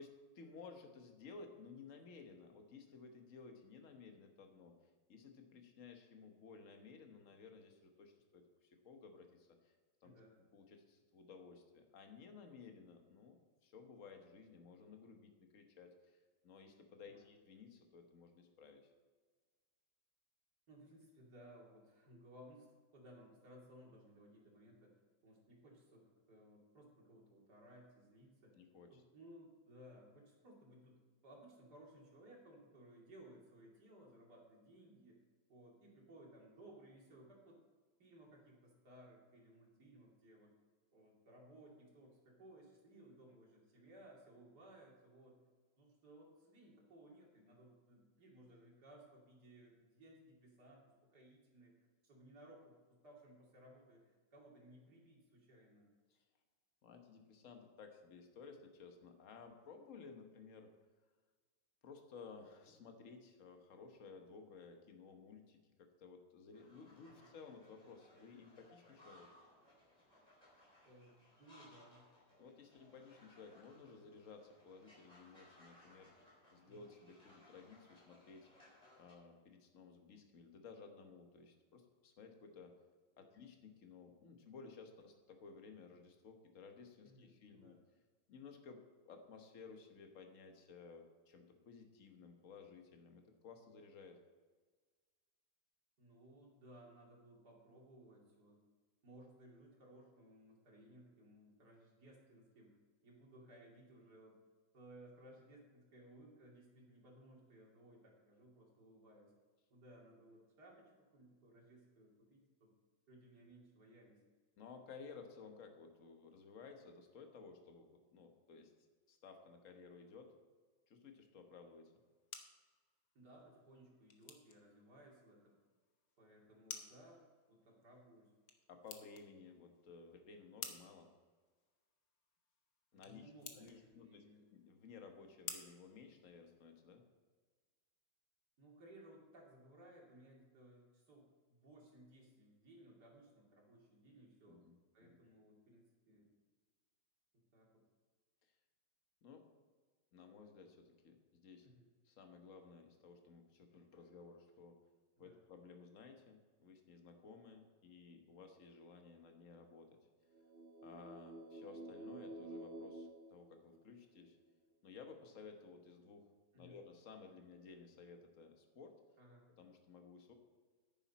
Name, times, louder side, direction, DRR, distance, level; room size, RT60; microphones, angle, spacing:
voice 1, 0.0-4.7 5.1-9.8 10.0-10.2 10.5-18.9 28.5-29.0 56.1-56.2 56.8-60.7 61.8-69.3 72.4-76.1 76.5-78.5 79.0-82.7 83.2-87.8 88.3-94.2 114.6-118.7 119.1-120.3 120.9-121.9 128.7-131.1 132.9-134.2 134.5-137.0 144.5-144.7 145.0-145.2 149.2-149.4 150.1-151.7 152.0-154.8 155.2-160.0 160.8-164.4 164.8-169.0 169.6-170.3, left 5 dB, 45° left, 4 dB, 1.4 m, -57 dB
voice 2, 10.0-10.4 17.1-17.3 20.7-22.7 22.9-28.6 28.9-35.2 35.5-37.6 38.0-40.5 40.9-45.4 45.8-51.7 52.0-52.8 53.0-55.9 67.1-67.3 70.8-72.1 76.7-76.9 83.2-83.3 87.0-87.8 96.0-98.6 99.0-102.8 103.0-104.4 104.7-109.3 109.7-112.7 113.1-114.2 123.1-125.6 126.2-127.2 127.5-128.3 132.9-134.4 138.6-144.7 144.9-146.3 147.3-147.8 151.6-151.9 155.2-155.4 166.5-166.8 169.2-169.5, right 1 dB, 55° right, -3 dB, 3.1 m, -61 dB
sound 1, 66.5-79.1, left 1 dB, 20° left, 4.0 m, -66 dB
sound 2, 121.9-136.8, left 7 dB, 75° left, 1.7 m, -56 dB
sound 3, 160.3-164.2, right 1 dB, 35° right, 1.3 m, -51 dB
10.0 x 9.7 x 4.2 m, 1.4 s
omnidirectional pair, 2.1 m